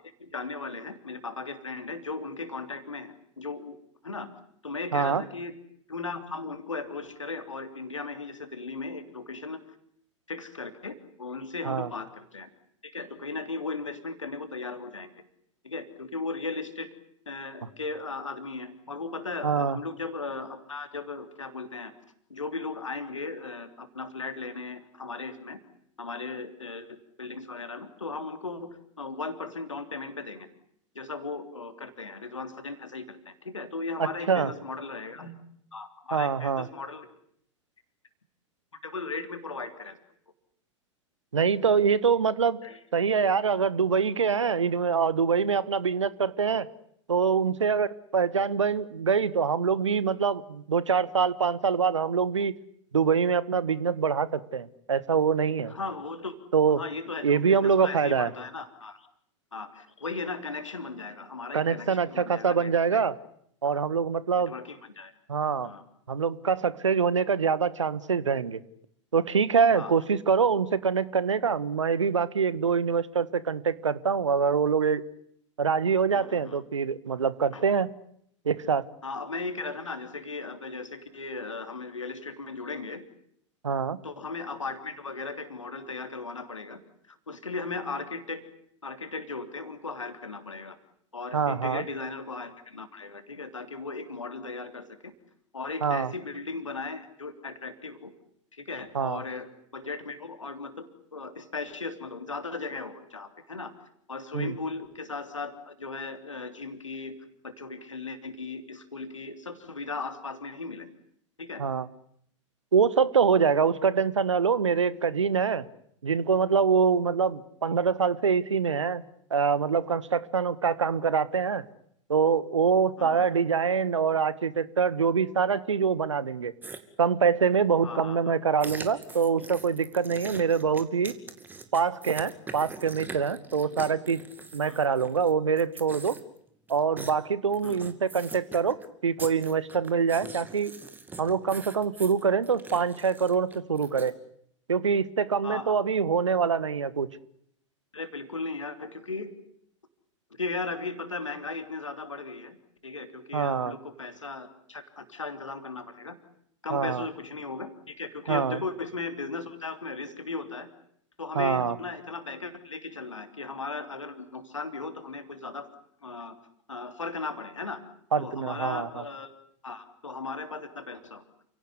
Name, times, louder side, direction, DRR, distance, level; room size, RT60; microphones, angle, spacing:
voice 1, 0.0-3.8 4.0-4.3 4.6-5.6 5.9-9.6 10.3-12.5 12.8-15.1 15.6-16.9 17.3-21.9 22.3-25.6 26.0-26.9 27.2-28.7 29.0-30.5 31.0-35.4 35.7-37.1 38.8-40.0 42.6-42.8 55.7-56.4 56.8-59.1 59.5-63.0 63.6-63.9 64.3-65.1 65.6-65.8 69.7-69.9 76.1-76.6 77.5-77.6 79.0-83.1 84.0-86.8 87.1-88.4 88.8-90.8 91.1-95.1 95.5-98.1 98.5-99.5 99.7-103.7 104.1-107.2 107.4-110.9 111.4-111.6 123.0-123.3 127.8-128.3 130.6-130.7 133.6-133.9 134.6-134.8 137.6-137.9 145.4-145.8 147.9-149.3 150.3-152.6 152.8-156.2 156.6-160.7 161.2-165.7 166.0-166.4 166.7-167.8 168.2-169.3 169.6-171.2, left 3 dB, 75° left, 9 dB, 3.4 m, -37 dB
voice 2, 4.9-5.2 11.6-11.9 19.4-19.8 34.0-34.5 36.1-36.7 41.3-42.6 42.9-46.7 47.1-52.5 52.9-55.7 56.5-56.8 57.2-58.3 61.5-63.2 63.6-64.5 65.3-65.7 66.1-68.6 69.1-75.0 75.6-77.9 78.4-78.8 83.6-84.0 91.3-91.8 95.8-96.1 98.9-99.2 104.3-104.5 111.6-111.9 112.7-115.6 116.0-119.0 119.3-121.6 122.1-126.5 127.0-131.1 131.7-134.2 134.5-136.2 136.7-140.7 141.2-144.1 144.7-147.1 153.3-153.7 156.7-157.1 158.3-158.6 161.3-161.7 168.1-169.0, right 6 dB, 70° right, 17 dB, 1.4 m, -25 dB
sound 1, 126.6-126.8 128.6-135.3 135.6-136.4 136.7-137.1 137.5-138.9 139.2-144.1, right 4 dB, 10° right, 2.5 m, -43 dB
29.5 x 17.5 x 9.7 m, 0.69 s
figure-of-eight pair, 95°, 16 cm